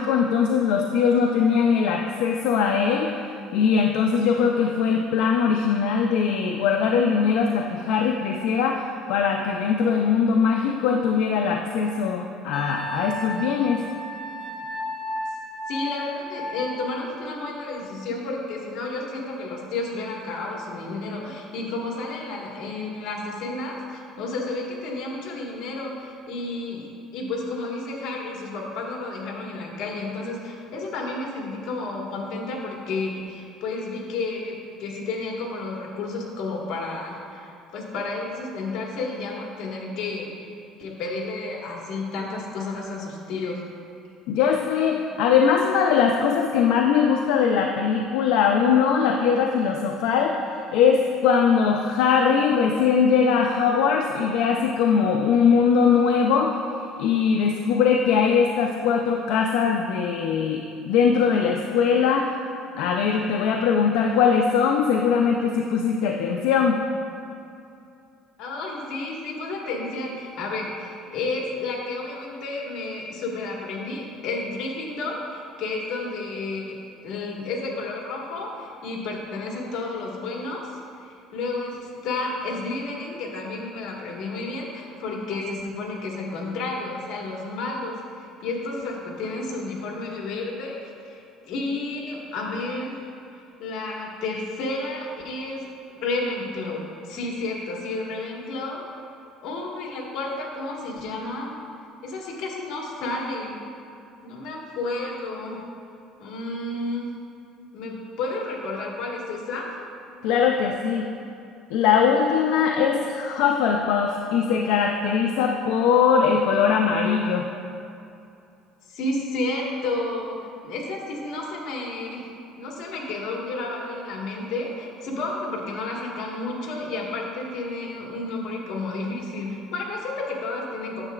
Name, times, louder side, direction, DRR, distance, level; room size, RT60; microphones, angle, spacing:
voice 1, 0.0-3.1 3.5-13.8 44.3-50.4 50.7-56.6 57.0-62.3 62.7-66.8 110.2-111.1 111.7-117.5, left 6 dB, 80° left, 2 dB, 0.4 m, -21 dB
Wind instrument woodwind instrument, 12.5-16.7, equal, 5° left, 0.9 m, -33 dB
voice 2, 15.7-40.5 40.8-43.6 68.4-76.8 77.0-93.0 93.3-95.7 96.0-98.8 99.4-101.6 102.0-103.6 104.2-105.6 106.2-107.1 107.7-109.7 118.9-120.4 120.6-122.3 122.6-131.0, left 2 dB, 65° left, -1 dB, 1.5 m, -31 dB
9.7 x 7.5 x 2.4 m, 2.6 s
cardioid pair, 130°, 0 cm